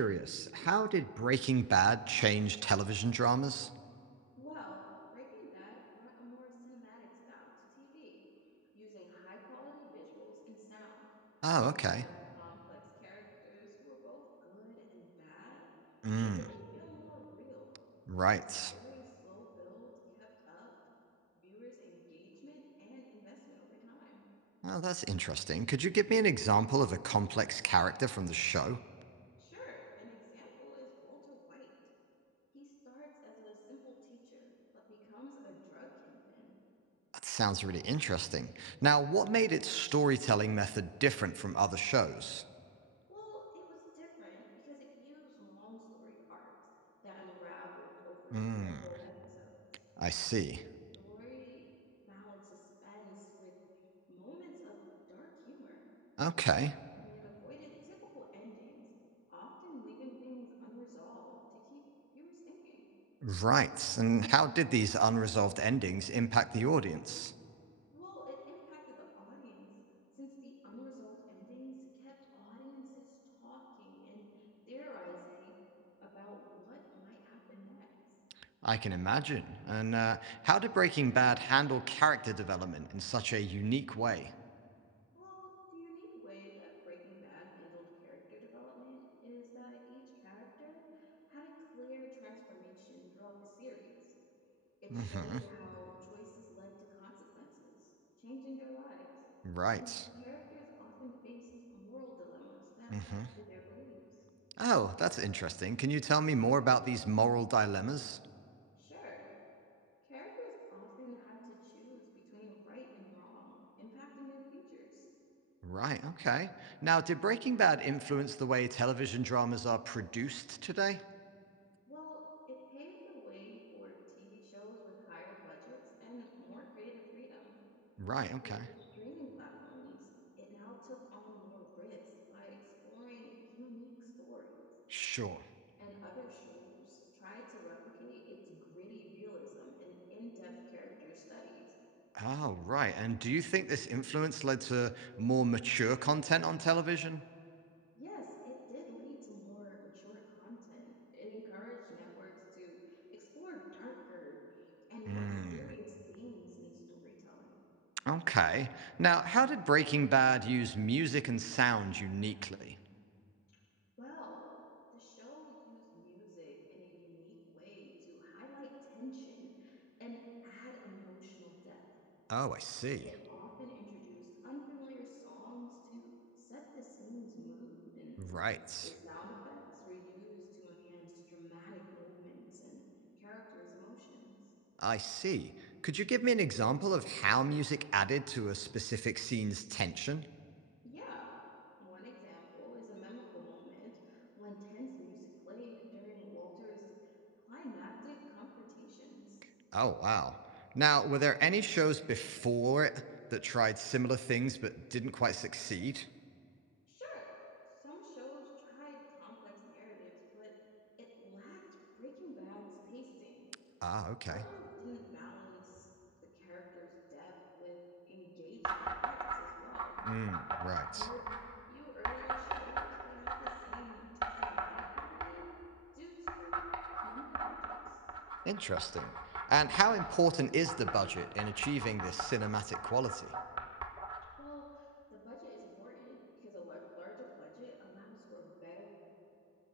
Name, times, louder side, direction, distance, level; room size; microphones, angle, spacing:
voice 1, 0.0-3.7 11.4-12.0 16.0-16.4 18.1-18.7 24.6-28.8 37.2-42.4 48.3-48.8 50.0-50.6 56.2-56.8 63.2-67.3 78.6-84.3 94.9-95.4 99.4-100.0 102.9-103.3 104.6-108.2 115.6-121.0 128.0-128.6 134.9-135.4 142.1-147.2 155.1-155.6 158.1-162.7 172.3-173.0 178.2-178.9 184.8-185.5 185.8-190.3 199.7-200.4 200.7-203.0 203.3-206.1 213.8-214.4 220.1-221.1 228.5-229.1 229.5-233.3, right 6 dB, 70° right, 0.4 m, -32 dB
voice 2, 4.4-11.1 11.6-15.7 16.2-17.8 18.7-20.7 21.4-24.2 29.4-31.7 32.5-36.6 43.1-46.5 47.0-49.5 50.6-50.7 50.9-51.7 52.0-53.5 54.1-55.9 56.9-58.8 59.3-61.8 62.1-62.9 67.9-69.7 70.2-75.5 76.0-77.9 85.1-93.9 94.8-97.9 98.2-99.1 99.8-104.2 108.8-109.3 110.0-115.0 121.9-122.2 122.5-127.6 128.4-130.1 130.4-134.7 135.8-141.6 147.9-157.6 164.0-164.6 164.9-171.8 172.3-172.5 173.0-178.2 178.8-182.8 183.2-184.4 190.8-191.3 191.8-199.4 206.9-207.4 207.7-210.5 211.0-211.6 211.9-213.5 214.3-215.9 216.2-217.8 218.1-220.0 220.9-221.2 221.7-224.1 224.4-225.5 225.9-226.7 227.0-228.0 234.4-238.9, left 1 dB, 45° left, 3.1 m, -52 dB
sound 1, 218.6-219.4 219.8-221.4 222.0-223.8 224.2-225.5 226.3-230.1 230.7-234.3, right 3 dB, 25° right, 1.2 m, -39 dB
26.5 x 15.5 x 8.3 m
head